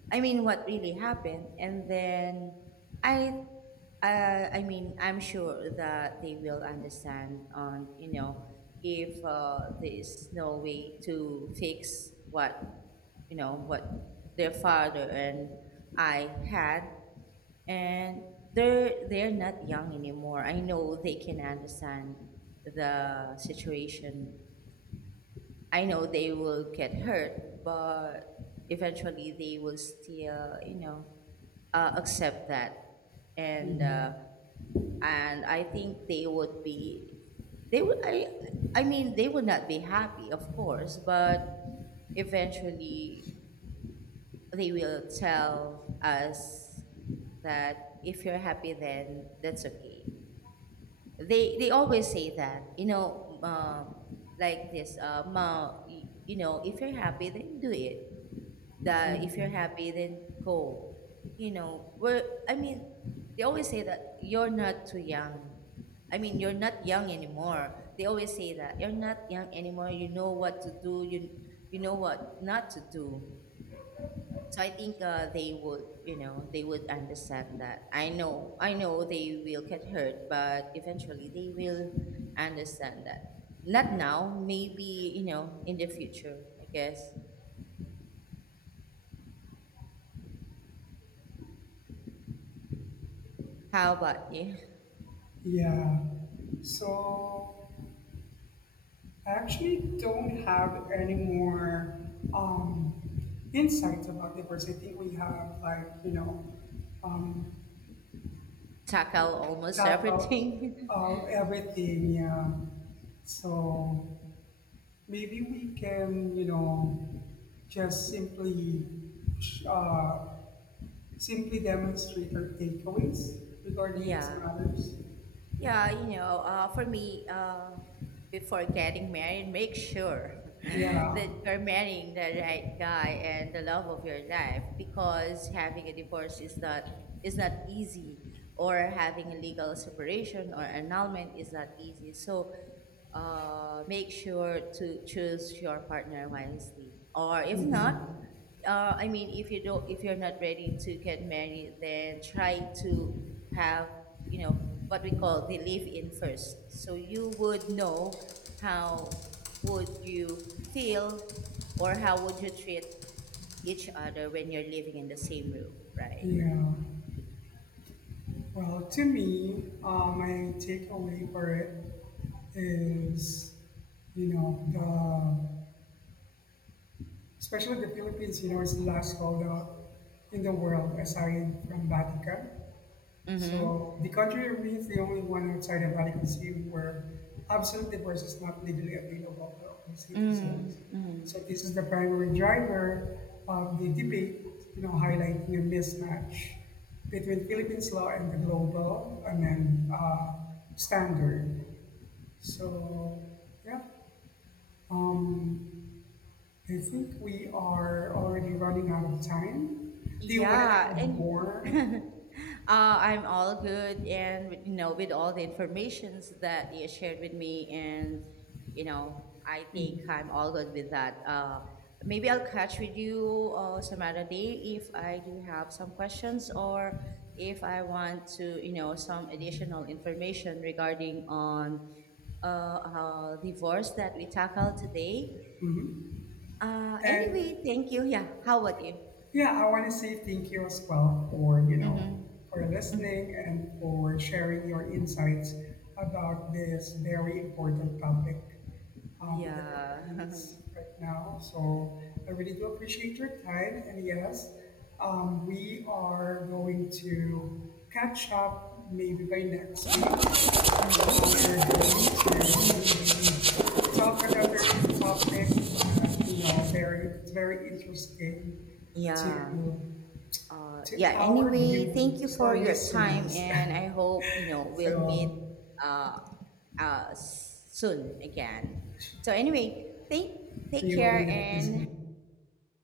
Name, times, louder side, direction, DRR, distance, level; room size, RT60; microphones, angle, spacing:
voice 1, 0.1-2.5 3.0-3.3 4.0-8.3 8.8-12.5 13.3-13.8 14.4-15.5 16.0-16.9 17.7-18.2 18.5-22.2 22.6-24.3 25.7-27.3 27.6-28.2 28.7-31.1 31.7-32.7 33.4-34.1 35.0-37.0 37.7-38.3 38.7-41.4 42.2-43.2 44.5-46.6 47.4-47.8 48.0-50.0 51.2-53.9 54.4-58.0 58.8-60.2 60.5-60.8 61.4-62.8 63.4-65.5 66.1-67.7 68.0-71.3 71.7-73.2 74.5-81.9 82.4-83.2 83.6-86.4 86.7-87.1 93.7-94.7 108.9-111.3 123.9-124.5 125.6-127.9 128.3-134.6 134.9-136.8 137.2-138.2 138.6-142.5 143.1-148.0 148.6-153.1 153.5-153.9 154.3-154.5 154.9-158.2 158.6-159.1 159.6-160.4 160.7-161.2 161.8-162.8 163.7-165.7 166.0-166.2 183.3-183.7 190.1-191.3 210.2-211.2 211.6-212.0 212.3-218.2 218.8-219.2 219.4-221.6 222.0-226.9 227.4-231.8 232.4-235.3 236.6-239.0 241.8-242.2 242.9-243.1 249.2-250.6 260.8-261.7 262.1-262.2 263.4-264.1 268.9-269.6 270.5-275.3 275.8-276.2 276.8-278.7 279.2-279.7 280.1-280.3 280.7-281.9, right 7 dB, 80° right, 13 dB, 0.5 m, -32 dB
voice 2, 33.6-34.0 34.7-34.8 35.7-35.8 38.5-38.7 40.5-40.9 41.3-41.4 43.6-43.9 47.0-47.2 55.3-55.5 58.3-58.4 58.8-59.5 63.0-63.2 66.3-66.4 67.5-67.7 69.0-69.1 71.8-72.1 73.7-74.5 76.1-76.2 77.5-77.6 78.7-78.8 81.9-82.3 92.7-92.8 95.4-96.1 96.4-97.5 97.8-97.9 98.1-98.2 99.3-101.9 102.2-103.2 103.5-106.4 107.0-107.6 109.2-109.3 109.8-110.3 110.9-112.6 113.3-114.1 115.1-117.0 117.7-118.9 119.2-120.2 121.2-123.3 123.6-124.9 125.6-125.7 130.6-131.2 133.0-133.2 136.9-137.0 137.3-137.4 143.1-143.2 146.3-146.4 147.5-147.9 150.7-150.8 152.9-153.2 154.3-155.3 156.2-156.3 159.6-159.7 163.6-163.7 165.2-165.3 166.2-167.2 168.3-171.9 172.2-173.5 174.2-175.4 177.5-179.6 180.3-182.5 183.4-187.0 187.5-190.6 191.3-193.0 193.5-194.3 194.8-196.6 197.1-200.3 200.8-201.6 202.4-203.2 203.7-203.8 204.9-205.6 206.7-209.7 210.3-211.8 214.0-214.1 219.7-220.0 222.0-222.1 227.0-227.1 229.4-229.7 234.6-234.7 235.6-236.0 236.5-236.6 237.0-237.4 239.3-242.1 242.5-245.5 246.0-248.3 249.2-251.9 252.3-254.5 255.0-257.5 257.9-260.2 261.1-263.4 263.9-264.7 265.0-268.6 269.2-269.8 270.3-270.4 270.8-273.7 274.2-274.6 274.8-275.3 278.6-278.7 279.0-279.2 280.8-281.9, left 4 dB, 60° left, 8 dB, 0.8 m, -32 dB
Computer keyboard, 157.1-163.9, left 4 dB, 85° left, 1.1 m, -50 dB
sound 1, 259.8-266.8, right 3 dB, 35° right, 0.7 m, -25 dB
11.0 x 7.0 x 4.1 m, 1.3 s
wide cardioid pair, 60°, 17 cm